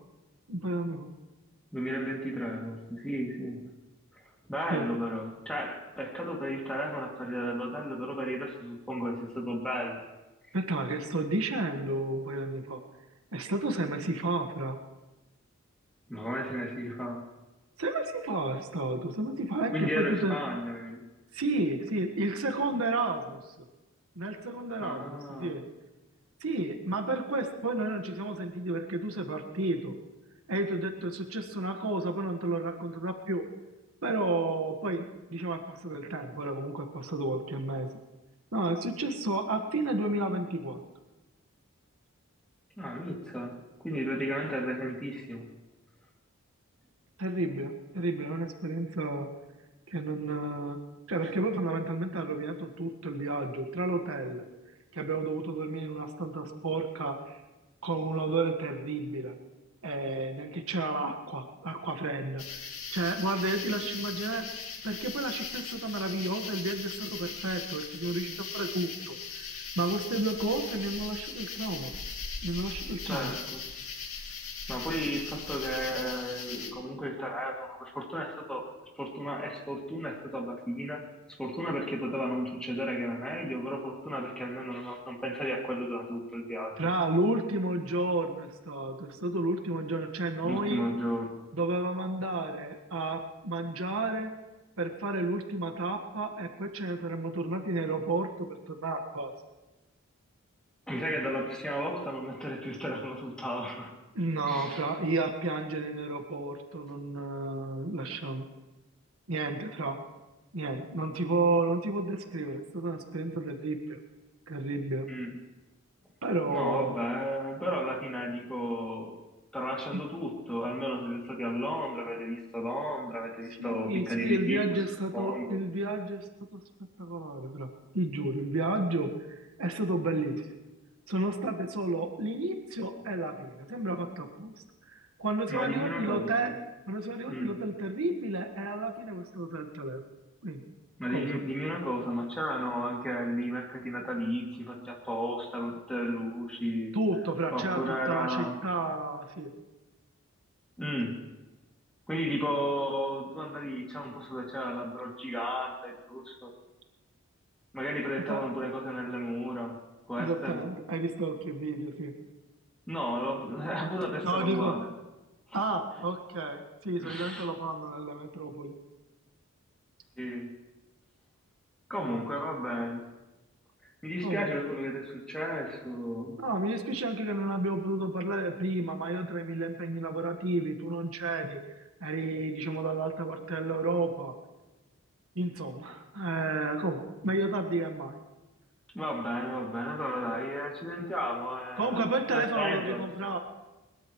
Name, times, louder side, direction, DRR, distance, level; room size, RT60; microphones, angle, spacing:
voice 1, 0.5-1.1 4.7-4.9 10.5-12.8 13.3-14.8 17.8-20.4 21.3-23.7 24.1-25.6 26.4-29.9 30.5-33.4 34.0-37.9 38.5-40.8 47.2-49.3 49.9-50.8 51.1-54.4 54.9-57.4 57.8-59.3 59.8-64.5 64.8-71.9 72.4-73.3 86.8-90.8 91.5-94.3 94.8-99.3 104.1-108.4 109.3-110.0 110.5-114.0 114.5-115.1 116.2-116.9 119.9-120.0 123.6-126.6 127.0-130.5 131.1-134.5 134.9-136.6 136.9-140.0 140.4-140.6 141.1-141.4 146.9-149.5 158.2-158.5 160.2-162.1 164.2-164.8 165.5-168.7 172.0-172.2 174.2-174.5 176.4-181.6 182.0-184.3 185.3-188.1 191.8-193.4, right 2 dB, 75° right, 5 dB, 1.5 m, -32 dB
voice 2, 1.7-3.7 4.5-10.0 16.1-17.3 19.7-21.0 24.8-25.5 42.8-43.6 43.8-45.5 73.0-73.6 74.7-78.6 78.9-81.0 81.4-86.9 90.4-91.4 100.9-103.9 104.5-104.9 115.1-115.3 116.5-119.2 119.5-124.8 125.1-125.6 135.5-136.5 137.3-137.5 141.0-146.9 147.5-148.6 150.8-151.2 152.1-156.5 157.7-159.8 160.1-160.6 162.9-164.9 165.5-165.6 167.0-167.5 170.2-170.5 171.9-173.0 174.0-176.4 188.9-193.4, equal, 5° left, -2 dB, 2.4 m, -34 dB
sound 1, 62.4-76.7, left 5 dB, 75° left, 2.2 m, -40 dB
21.5 x 21.0 x 3.1 m, 1.1 s
head